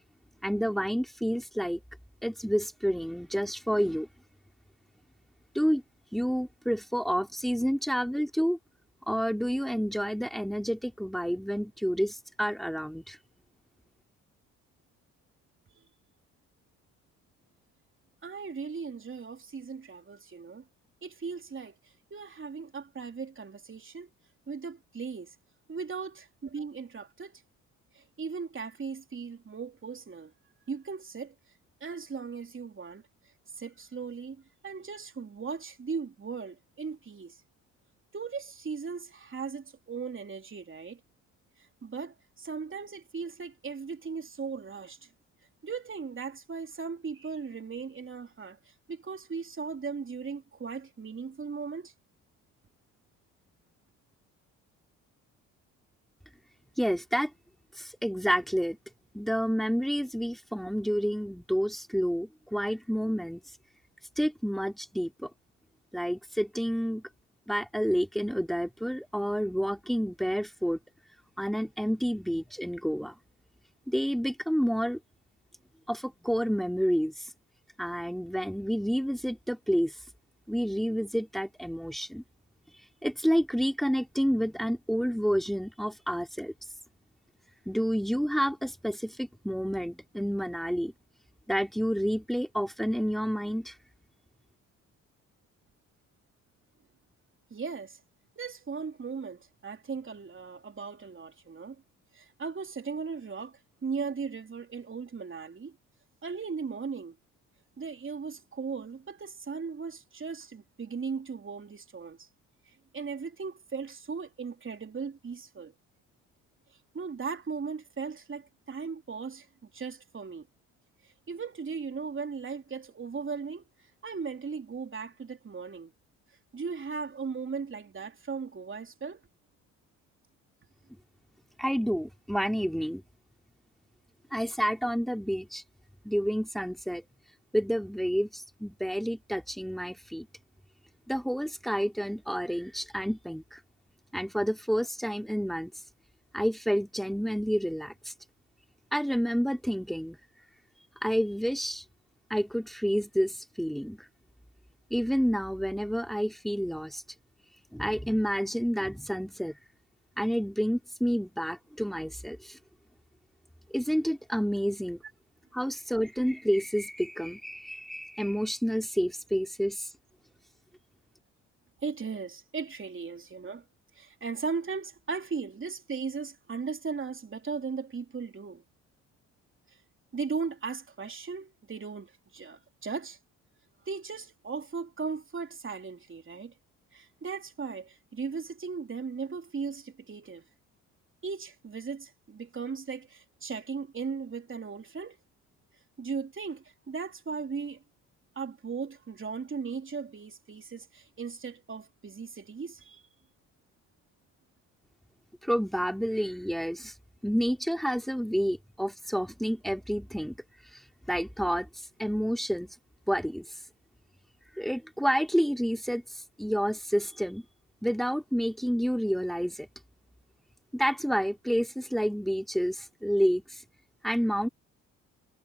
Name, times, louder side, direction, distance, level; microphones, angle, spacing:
voice 1, 0.4-1.8 2.2-4.1 5.5-5.8 6.1-8.6 9.1-13.2 56.8-57.3 57.8-58.8 59.1-63.4 64.2-65.3 65.9-67.1 67.5-70.8 71.4-73.1 73.9-75.0 75.9-77.2 77.8-79.9 80.5-82.2 83.0-86.5 87.6-90.9 91.5-93.7 131.6-133.0 134.3-135.6 136.0-137.0 137.5-140.3 141.1-143.6 144.1-145.7 146.3-148.1 148.9-150.2 151.0-151.8 152.3-154.1 154.9-157.0 157.7-159.6 160.2-162.6 163.7-165.0 165.5-169.9 205.4-206.9 207.2-210.4 210.7-210.8 211.1-211.7 212.0-212.7 213.1-213.4 214.6-217.4 217.8-219.7 220.7-223.6 224.0-224.5, equal, ahead, 3.4 m, -29 dB
voice 2, 18.2-20.6 21.0-24.1 24.5-25.3 25.7-27.4 27.9-30.3 30.7-31.3 31.8-33.0 33.5-37.4 38.1-41.0 41.6-45.1 45.6-51.9 97.5-98.0 98.3-101.8 102.1-105.8 106.2-107.2 107.8-112.3 112.7-115.7 116.9-120.5 121.3-125.9 126.5-129.2 171.8-173.6 173.9-178.6 179.7-179.8 180.1-183.2 183.8-186.5 186.9-190.4 191.2-195.2 196.0-197.8 198.3-203.0, right 5 dB, 35° right, 3.4 m, -37 dB
supercardioid pair, 65°, 34 cm